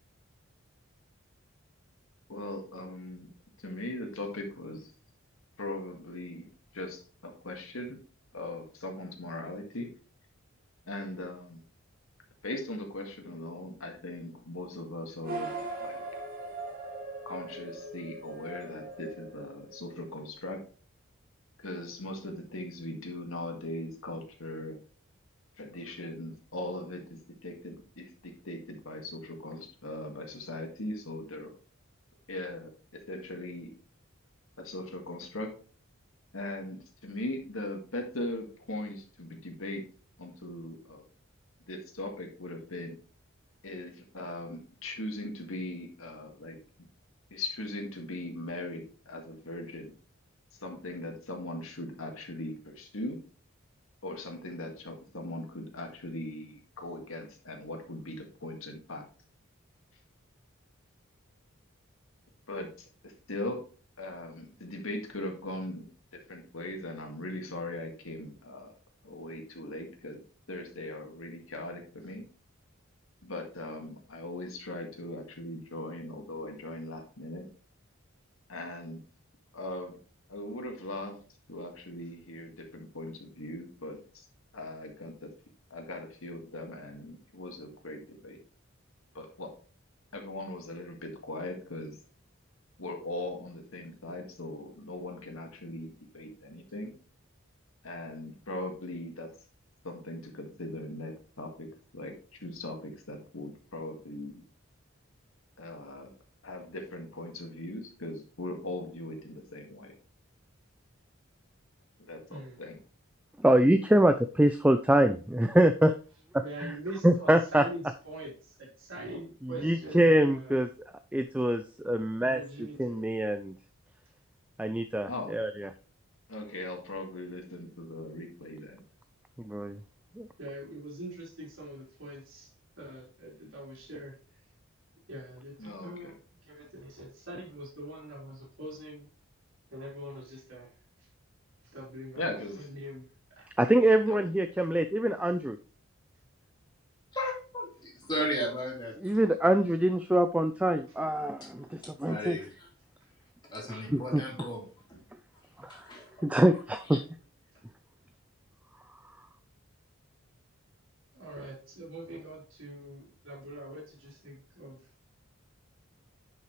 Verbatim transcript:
Well, um, to me, the topic was probably just a question of someone's morality. And um, based on the question alone, I think most of us are like consciously aware that this is a social construct. Because most of the things we do nowadays, culture, traditions, all of it is dictated is dictated by social const uh, by society. So they're yeah, essentially a social construct. And to me, the better point to be debate onto uh, this topic would have been is um, choosing to be uh, like is choosing to be married as a virgin something that someone should actually pursue or something that cho- someone could actually go against and what would be the points and facts. But still, um, the debate could have gone different ways, and I'm really sorry I came uh, way too late because Thursday are really chaotic for me. But um, I always try to actually join, although I join last minute. And uh, I would have loved to actually hear different points of view, but I got the I got a few of them, and it was a great debate. But well, everyone was a little bit quiet because we're all on the same side, so no one can actually debate anything. And probably that's something to consider in next topics, like choose topics that would probably uh, have different points of views because we'll all view it in the same way. That's all I'm saying. Oh, you came at a peaceful time. Man, list of Sally's points, like Sally You questioned came uh, because it was a mess between virginity. me and Anita Oh, earlier. okay, I'll probably listen to the replay then. Boy. Yeah, it was interesting some of the points uh, that, that were shared. Yeah, the Oh, people okay. gave it, and he said Sally was the one that was opposing, and everyone was just uh, doubling Yeah, up because on him. I think yeah, everyone here came late, even Andrew. Sorry about that. Even Andrew didn't show up on time. Ah, I'm disappointed. I, that's an important goal. All right, so moving on to Labura, what did you think of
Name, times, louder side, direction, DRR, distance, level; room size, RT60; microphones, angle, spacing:
voice 1, 2.3-3.3 3.6-4.9 5.6-8.0 8.3-9.9 10.9-11.6 12.4-15.5 15.8-16.0 17.3-20.6 21.6-24.8 25.6-31.5 32.3-32.7 33.1-33.7 34.6-35.5 36.3-39.8 40.2-41.0 41.7-43.0 43.6-46.5 47.3-49.9 50.6-53.2 54.0-59.0 62.5-63.6 64.0-68.7 69.0-70.2 70.5-72.2 73.2-77.5 78.5-79.0 79.5-80.0 80.3-81.2 81.5-84.2 84.5-85.3 85.7-88.4 89.1-89.5 90.1-92.0 92.8-96.9 97.8-99.3 99.8-101.7 101.9-102.1 102.4-104.4 105.6-106.1 106.4-109.9 112.0-112.8 125.1-125.3 126.3-128.8 135.6-136.1 142.2-142.7 144.1-144.3, left 1 dB, 80° left, 3 dB, 2.0 m, -39 dB
sound 1, 15.2-20.1, right 2 dB, 40° right, 2.6 m, -40 dB
voice 2, 113.4-115.9 116.3-116.7 117.0-117.7 119.4-120.7 121.1-122.4 122.8-123.6 124.6-125.7 129.4-129.8 130.2-130.3 143.6-145.6 149.0-152.4 153.7-154.2 155.6-155.9 156.2-157.0, right 1 dB, 5° right, 9 dB, 0.3 m, -25 dB
voice 3, 116.4-120.5 121.4-121.5 121.9-123.0 130.4-132.5 132.8-134.1 135.1-136.1 136.4-139.1 139.7-140.7 141.6-142.2 142.6-143.5 144.6-144.7 161.1-164.8, right 1 dB, 65° right, -3 dB, 4.1 m, -43 dB
voice 4, 147.1-149.2 151.4-151.5 152.0-152.7 153.5-155.0 155.7-156.2 156.9-157.0, equal, 20° left, -2 dB, 2.9 m, -35 dB
10.5 x 5.7 x 3.2 m, 0.39 s
head